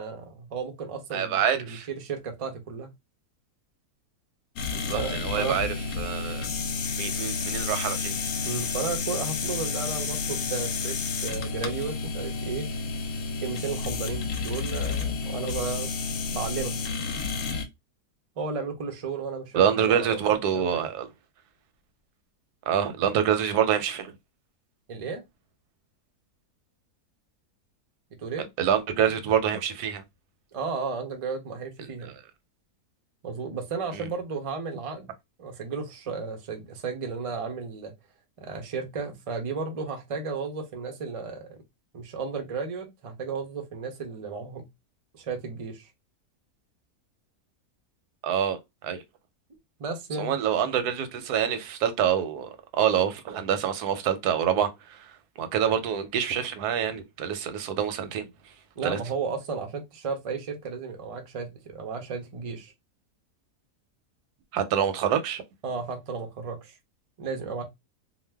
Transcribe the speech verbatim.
هو ممكن اصلا هيبقى عارف يشيل الشركه بتاعتي كلها. بالظبط، يعني هو هيبقى عارف مين منين راح على فين. فانا هطلب ان انا بطلب ستريت جرانيول مش عارف ايه كلمتين محضرين دول وانا بعلمك، هو اللي يعمل كل الشغل وانا مش الاندر جراديويت برضه. اه الاندر جراديويت برضه هيمشي فين؟ الايه؟ بتقول ايه؟ الاندر جراديويت برضه هيمشي فيها. اه اه اندر جراديويت ما هيمشي فيها مظبوط، بس انا عشان برضو هعمل عقد واسجله في الش... اسجل ان انا عامل شركه، فدي برضو هحتاج اوظف الناس اللي مش اندر جراديويت، هحتاج اوظف الناس اللي معاهم شهاده الجيش. اه ايوه، بس يعني عموما لو اندر جراديويت لسه يعني في ثالثه او اه لو في هندسه مثلا هو في ثالثه او رابعه، ما كده برضو الجيش مش هيفرق معاه، يعني انت لسه لسه قدامه سنتين لا، ما ثلاثه. هو اصلا عشان تشتغل في اي شركه لازم يبقى معاك شهاده، يبقى معاك شهاده الجيش. حتى لو متخرجش. اه حتى لو ما اتخرجش لازم يبقى معاك.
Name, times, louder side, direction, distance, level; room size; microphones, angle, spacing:
voice 1, 0.0-2.9 4.9-5.6 8.4-12.7 13.4-15.9 16.3-16.8 18.4-20.2 20.5-20.8 24.9-25.2 28.2-28.5 30.5-32.1 33.2-35.1 35.4-37.9 38.4-41.6 41.9-44.7 45.1-45.9 49.8-50.3 58.8-62.7 65.6-66.7 67.2-67.6, right 5 dB, 60° right, 0.3 m, -34 dB
voice 2, 1.1-1.9 4.7-5.7 6.0-6.5 7.0-8.2 19.5-21.1 22.7-24.1 28.6-30.0 33.9-34.1 48.2-49.0 50.2-55.1 55.4-58.3 58.8-59.0 64.5-65.4, right 9 dB, 85° right, 1.2 m, -26 dB
sound 1, 4.6-17.6, left 4 dB, 65° left, 0.9 m, -31 dB
2.6 x 2.2 x 3.3 m
omnidirectional pair, 1.6 m